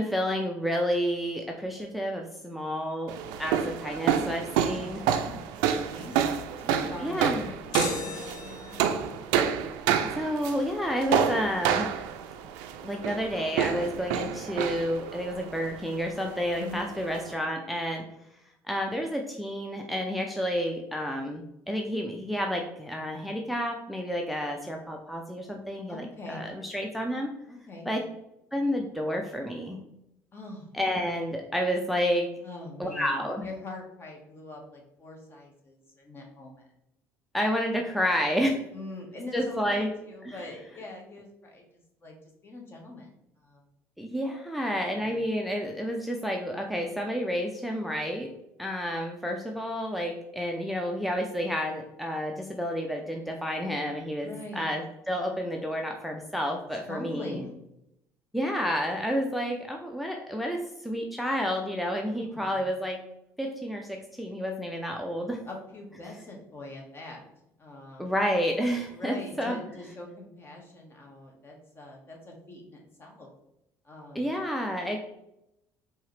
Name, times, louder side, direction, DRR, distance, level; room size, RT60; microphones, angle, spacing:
voice 1, 0.0-3.1 3.4-5.0 7.0-7.5 10.1-11.9 12.8-18.0 18.7-27.3 27.9-28.0 28.5-29.8 30.7-32.3 32.8-33.5 37.3-38.6 39.3-39.9 40.2-40.3 44.0-48.3 48.6-57.4 58.3-63.0 63.4-65.4 68.0-69.6 74.1-75.0, equal, ahead, 1 dB, 0.5 m, -30 dB
sound 1, 3.1-17.3, right 8 dB, 90° right, 0.4 m, -29 dB
voice 2, 5.1-9.2 16.5-16.8 25.9-26.5 27.5-27.9 30.3-30.7 32.4-36.7 38.7-41.7 42.0-43.7 44.9-45.2 54.0-54.7 56.9-57.6 62.1-62.7 65.4-67.2 67.6-68.2 68.8-73.3 73.8-74.4, left 2 dB, 35° left, 0 dB, 1.3 m, -43 dB
sound 2, 7.7-9.0, left 6 dB, 70° left, 0.6 m, -36 dB
4.6 x 2.8 x 3.2 m, 0.82 s
supercardioid pair, 95°, 7 cm